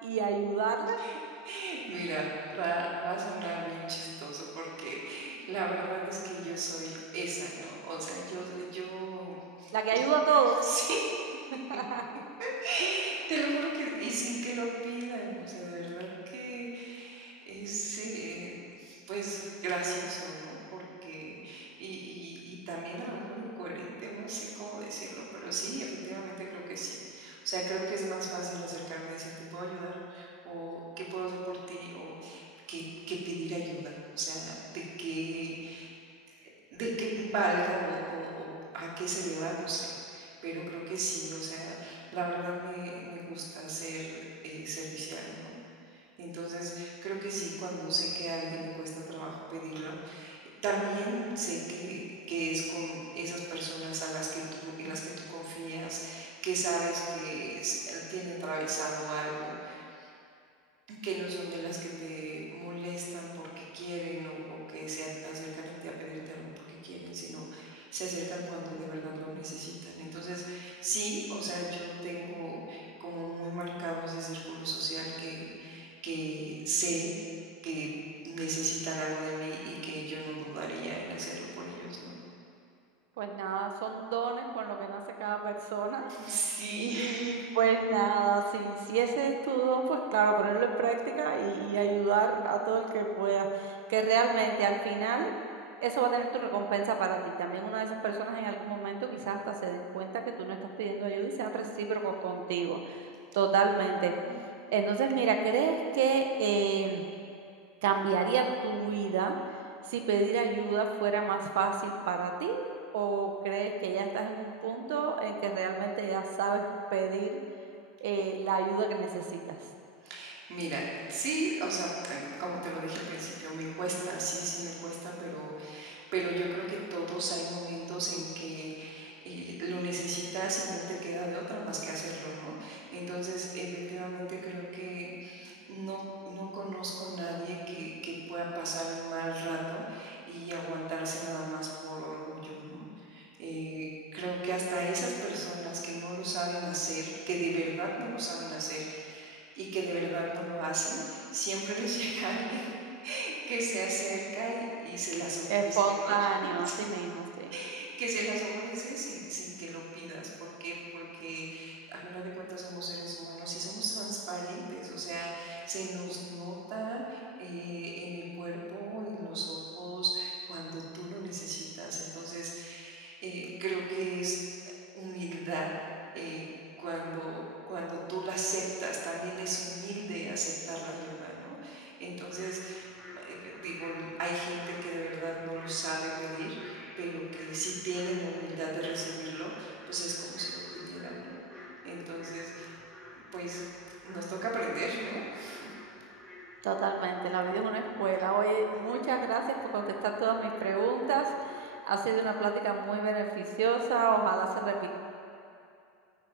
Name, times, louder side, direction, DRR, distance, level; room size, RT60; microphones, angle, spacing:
voice 1, 0.0-1.0 9.7-10.6 11.7-12.2 12.8-13.0 83.2-86.1 86.8-95.3 95.8-100.1 100.4-104.1 104.7-107.0 107.8-109.4 109.9-116.6 116.9-117.4 118.0-119.6 155.5-157.5 196.6-199.4 199.7-204.9, right 6 dB, 80° right, 6 dB, 1.3 m, -29 dB
voice 2, 1.4-10.0 10.3-11.1 12.4-35.9 36.3-45.5 45.9-52.0 52.3-60.1 60.9-77.1 77.6-77.9 78.2-82.2 86.1-87.4 104.0-104.3 120.0-152.7 153.0-156.3 156.6-156.7 157.5-174.4 174.6-175.7 176.1-176.5 176.8-192.7 193.1-193.7 194.0-195.7 198.7-198.9, right 2 dB, 55° right, -3 dB, 2.9 m, -36 dB
sound 1, 182.3-201.8, left 2 dB, 5° right, 2.6 m, -50 dB
14.5 x 8.7 x 5.7 m, 2.5 s
supercardioid pair, 165°, 0 cm